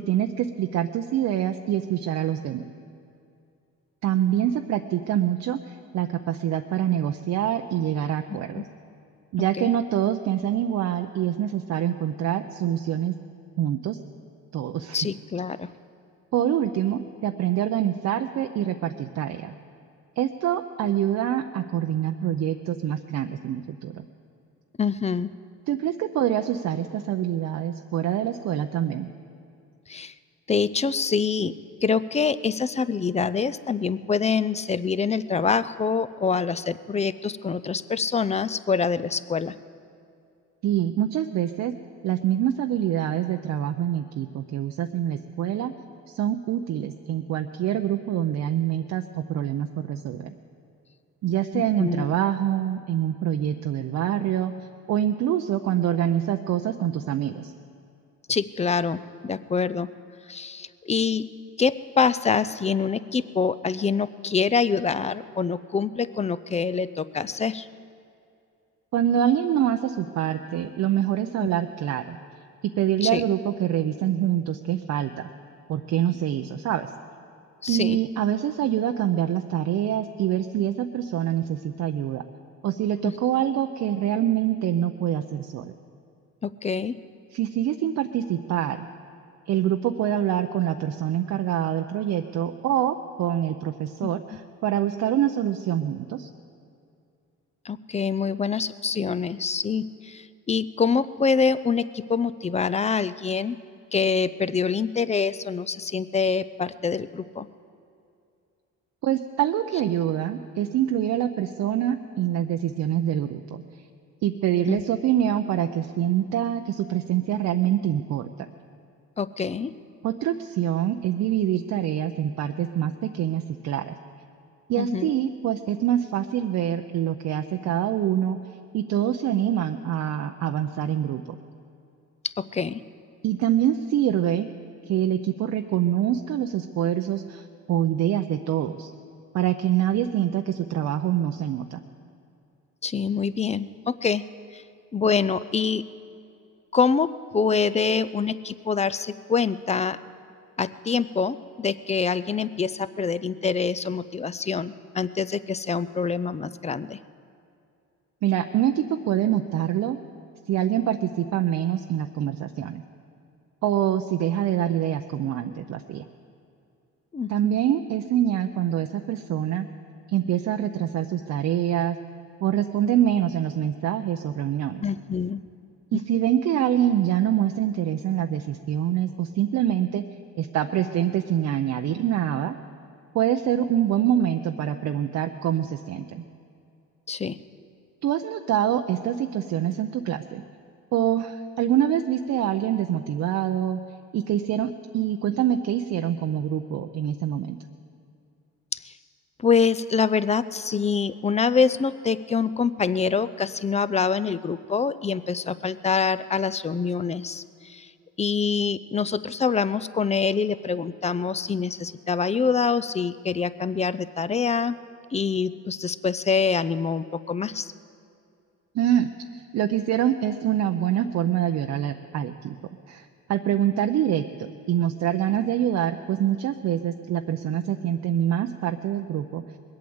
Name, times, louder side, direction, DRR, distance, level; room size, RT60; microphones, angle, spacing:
voice 1, 0.0-2.7 4.0-8.7 9.3-13.1 13.6-14.0 14.5-15.0 16.3-19.5 20.2-24.1 25.7-29.1 40.6-41.7 42.0-45.7 46.1-50.3 51.2-54.5 54.9-57.5 68.9-72.2 72.8-75.3 75.7-76.9 77.7-82.2 82.6-85.7 87.3-88.9 89.5-96.3 109.0-113.6 114.2-118.3 120.0-124.0 124.7-128.4 128.7-131.4 133.2-134.5 134.9-138.9 139.3-141.8 158.2-160.0 160.5-162.8 163.6-166.0 167.3-169.7 170.1-172.0 172.4-174.8 175.9-180.0 180.4-182.6 183.1-186.2 188.0-190.4 190.9-193.8 194.1-197.6 218.7-222.6 222.9-224.3 224.7-229.4, right 11 dB, 65° right, 6 dB, 0.6 m, -25 dB
voice 2, 14.9-15.7 24.8-25.3 29.9-30.1 30.5-31.5 31.8-39.5 51.5-52.1 58.3-59.9 60.3-61.3 61.6-67.7 73.0-73.2 77.6-78.0 83.0-83.1 86.4-86.9 94.0-94.1 97.7-103.6 103.9-107.5 114.7-114.8 119.2-119.7 124.8-125.1 132.2-132.8 142.8-144.2 144.5-144.6 144.9-145.8 146.7-150.0 150.6-157.0 167.1-167.6 174.8-175.4 175.9-176.0 187.1-187.4 198.7-198.9 199.4-207.9 208.2-214.8 215.1-217.7, left 5 dB, 20° left, 15 dB, 0.5 m, -25 dB
20.5 x 8.5 x 7.9 m, 2.5 s
cardioid pair, 90°, 30 cm